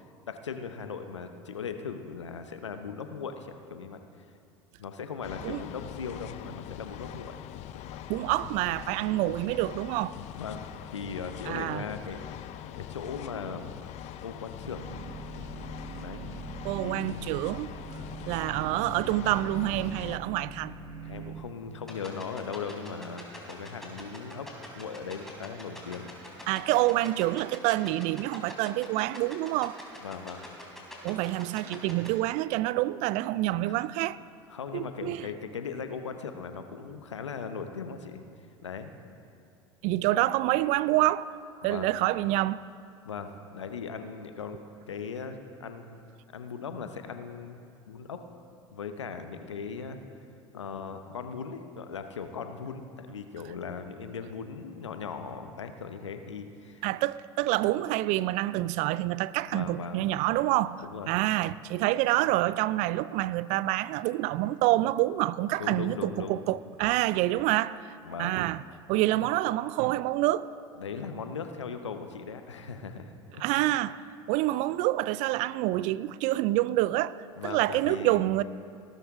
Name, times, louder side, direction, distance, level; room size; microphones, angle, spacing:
voice 1, 0.3-4.0 4.8-7.4 7.8-8.0 10.3-10.6 10.9-12.2 12.8-13.7 14.2-14.9 16.0-16.2 16.8-17.2 21.0-26.3 30.0-30.4 33.6-33.9 34.5-38.2 38.6-38.9 41.6-41.9 43.0-44.6 44.9-45.9 46.3-48.2 48.7-50.0 50.5-56.8 59.5-60.0 60.8-61.1 65.6-66.4 68.0-68.3 70.8-73.4 77.4-78.2, left 6 dB, 85° left, 0.8 m, -38 dB
sound 1, 5.2-20.2, left 11 dB, 50° left, 0.6 m, -43 dB
voice 2, 8.1-10.1 11.5-11.8 16.6-17.7 18.3-20.7 26.5-29.8 31.0-34.2 34.7-35.3 39.8-41.3 41.6-42.6 56.8-68.6 68.9-70.5 73.4-77.2 77.4-78.4, right 16 dB, 55° right, 0.4 m, -27 dB
sound 2, 14.6-21.3, right 3 dB, 40° right, 1.8 m, -42 dB
sound 3, 21.9-32.1, equal, ahead, 3.6 m, -43 dB
18.0 x 12.5 x 3.6 m
hypercardioid pair, 75°, 15 cm